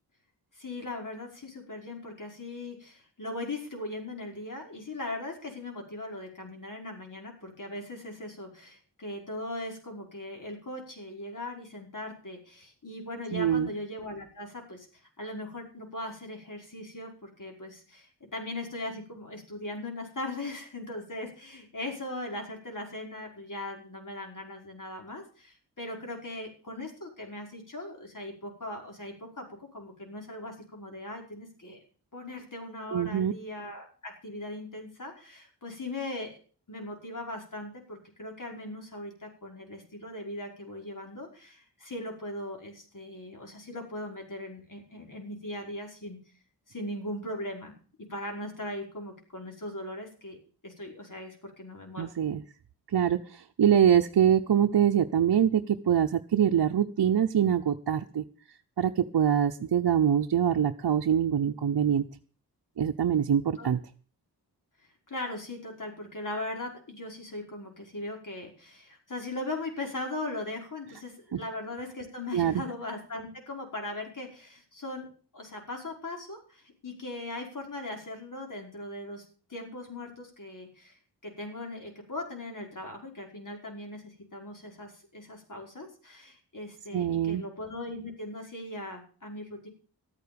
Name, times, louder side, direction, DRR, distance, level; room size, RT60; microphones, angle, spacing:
voice 1, 0.6-14.9 15.2-31.8 32.1-36.4 36.7-46.2 46.7-47.7 48.1-50.4 50.6-52.1 53.6-53.7 63.6-63.7 65.1-75.1 75.3-79.2 79.5-89.7, left 1 dB, 50° left, 2 dB, 5.3 m, -39 dB
voice 2, 13.3-13.7 32.9-33.3 52.0-52.4 52.9-58.2 58.8-62.0 62.8-63.8 71.3-71.4 72.3-72.6 86.9-87.4, right 9 dB, 65° right, 3 dB, 0.8 m, -24 dB
13.5 x 9.3 x 6.9 m, 0.42 s
cardioid pair, 50°, 41 cm